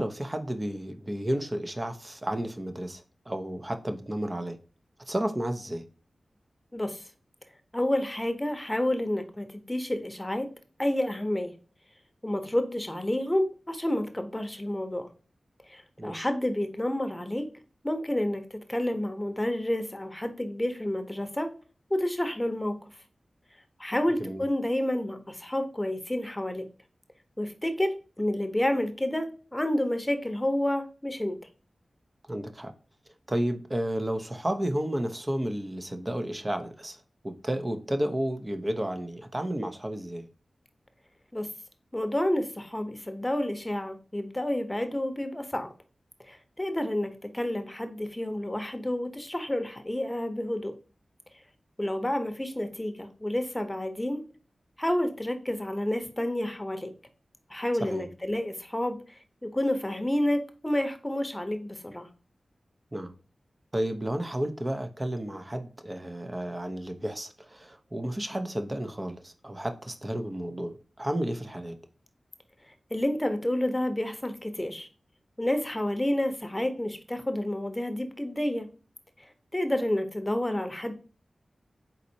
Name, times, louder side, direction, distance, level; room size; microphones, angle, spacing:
voice 1, 0.0-4.6 5.1-5.8 16.0-16.3 24.2-24.4 32.3-32.7 33.3-37.0 37.2-40.3 57.8-58.1 62.9-63.1 63.7-71.8, right 1 dB, 30° right, 0.8 m, -32 dB
voice 2, 6.7-7.0 7.7-10.5 10.8-11.5 12.2-15.1 15.7-17.5 17.8-21.5 21.9-22.7 23.8-26.7 27.4-31.4 41.3-41.5 41.9-45.7 46.3-50.7 51.8-54.2 54.8-56.9 57.5-59.0 59.4-62.1 72.9-74.9 75.4-78.7 79.5-80.9, left 1 dB, 15° left, 1.0 m, -29 dB
4.2 x 4.1 x 2.8 m
cardioid pair, 45°, 0 cm